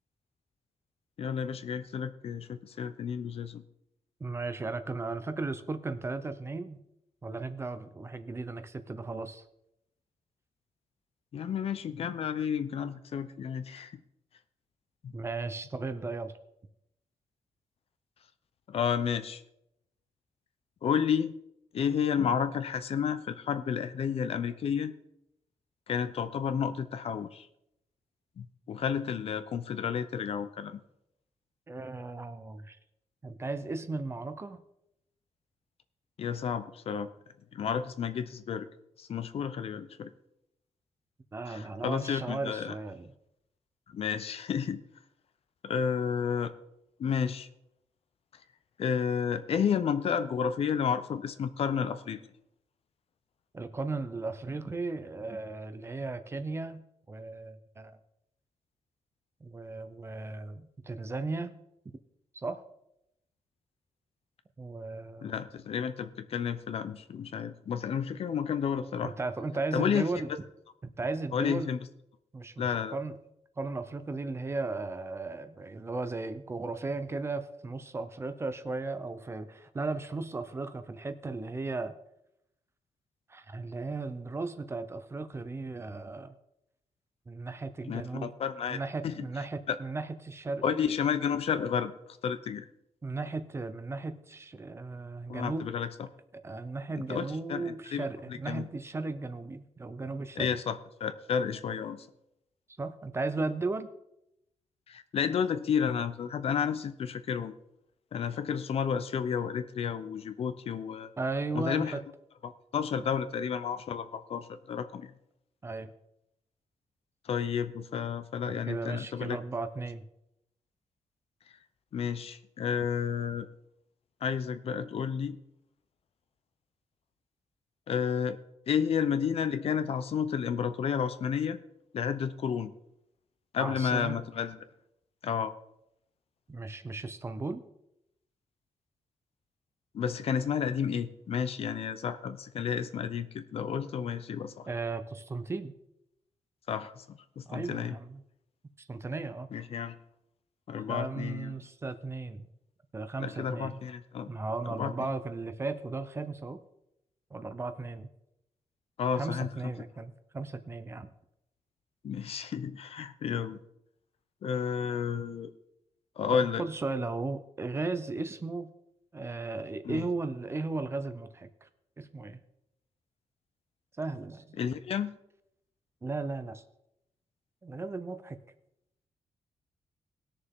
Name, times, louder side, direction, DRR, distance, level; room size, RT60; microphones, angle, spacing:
voice 1, 1.2-3.6 11.3-14.0 15.0-15.1 18.7-19.4 20.8-21.3 21.7-24.9 25.9-27.5 28.4-30.8 36.2-37.1 37.5-38.7 39.0-40.1 41.5-42.7 43.9-44.8 45.6-46.5 47.0-47.5 48.8-52.2 65.2-69.1 69.7-70.2 71.3-71.8 72.6-73.0 87.9-88.8 89.0-89.2 89.7-89.8 90.6-91.9 92.2-92.7 95.3-95.9 97.1-98.7 100.4-102.1 104.9-107.5 108.1-111.1 111.5-112.0 112.4-115.1 117.2-119.4 121.9-123.5 124.2-125.4 127.9-128.4 128.7-131.6 131.9-132.7 133.5-134.6 135.2-135.5 139.9-144.7 146.7-148.0 149.5-149.9 150.7-151.5 153.2-154.3 154.8-155.1 159.0-159.5 162.0-163.6 164.4-165.5 166.2-166.6 169.8-170.1 174.6-175.2, left 7 dB, 60° left, 11 dB, 0.7 m, -31 dB
voice 2, 4.2-6.8 7.2-9.4 15.1-16.3 31.7-32.8 33.2-34.6 41.3-43.1 53.5-56.8 57.1-57.9 59.4-61.5 62.3-62.6 64.6-65.4 69.0-70.3 71.0-71.7 72.3-73.1 73.6-81.9 83.3-86.3 87.3-88.3 88.7-90.6 93.0-95.7 96.4-100.5 102.8-103.9 111.2-112.0 113.0-113.1 115.6-115.9 118.7-120.0 133.6-134.2 136.5-137.6 144.7-145.7 147.5-148.2 148.8-149.5 150.9-152.5 152.9-153.8 154.3-156.6 157.3-158.1 159.2-161.1 166.3-168.7 169.1-171.7 172.0-172.4 174.0-174.6 176.0-176.6 177.6-178.4, right 3 dB, 20° right, 10 dB, 0.7 m, -36 dB
19.5 x 6.8 x 3.7 m, 0.81 s
wide cardioid pair, 155°, 12 cm